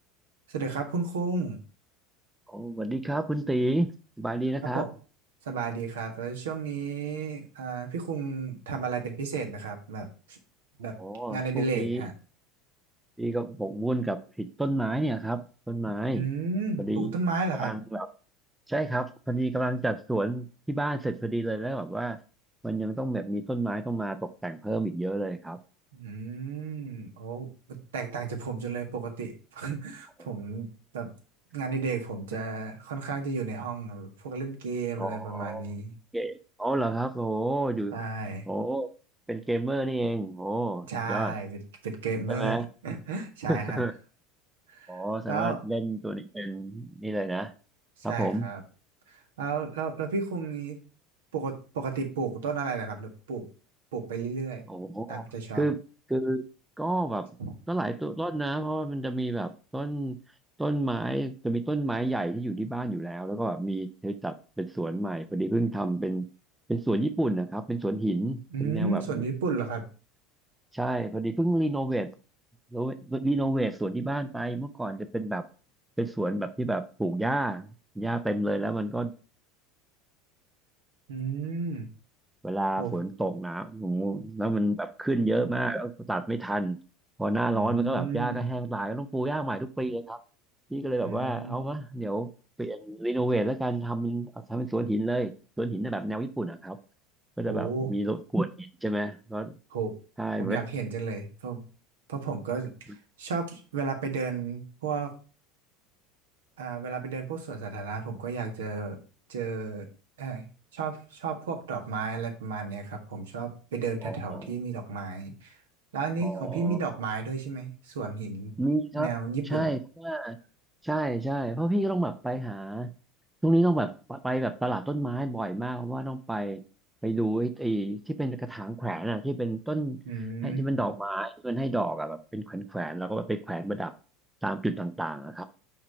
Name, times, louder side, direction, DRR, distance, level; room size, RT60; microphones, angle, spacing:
voice 1, 0.5-1.6 4.7-4.9 5.4-10.4 10.8-10.9 11.3-12.1 16.1-17.7 25.9-30.7 30.9-31.1 31.5-35.9 37.9-38.4 40.9-43.8 44.7-45.0 45.3-45.6 48.1-48.6 49.1-50.8 51.3-53.4 53.9-54.6 55.1-55.6 57.4-57.5 68.5-69.8 81.1-81.9 82.8-82.9 87.5-88.4 91.0-91.6 97.5-97.9 99.7-99.9 100.4-101.6 102.1-105.1 106.6-109.0 109.3-109.9 110.2-110.5 110.7-115.6 115.9-118.5 119.0-119.7 130.0-130.7, right 4 dB, 70° right, 4 dB, 1.6 m, -33 dB
voice 2, 2.5-3.9 4.2-4.8 11.0-12.0 13.2-16.3 16.8-17.2 17.6-18.1 18.7-22.2 22.6-25.6 35.0-35.7 36.1-38.0 38.5-38.9 39.3-41.3 42.3-42.7 43.5-43.9 44.9-47.5 48.0-48.4 54.7-55.2 55.5-55.8 56.1-56.4 56.8-57.3 57.7-60.2 60.6-66.2 66.7-69.2 70.7-72.1 72.7-75.4 76.0-77.7 78.0-79.1 82.4-86.8 87.2-90.2 90.7-92.3 92.6-96.8 97.4-99.5 100.2-100.6 114.0-114.5 116.2-116.8 118.6-119.1 119.5-120.4 120.8-122.9 123.4-126.6 127.0-130.0 130.4-133.9 134.4-135.4, right 1 dB, 5° right, 10 dB, 0.6 m, -30 dB
5.8 x 5.1 x 5.5 m, 0.36 s
figure-of-eight pair, 75°, 0 cm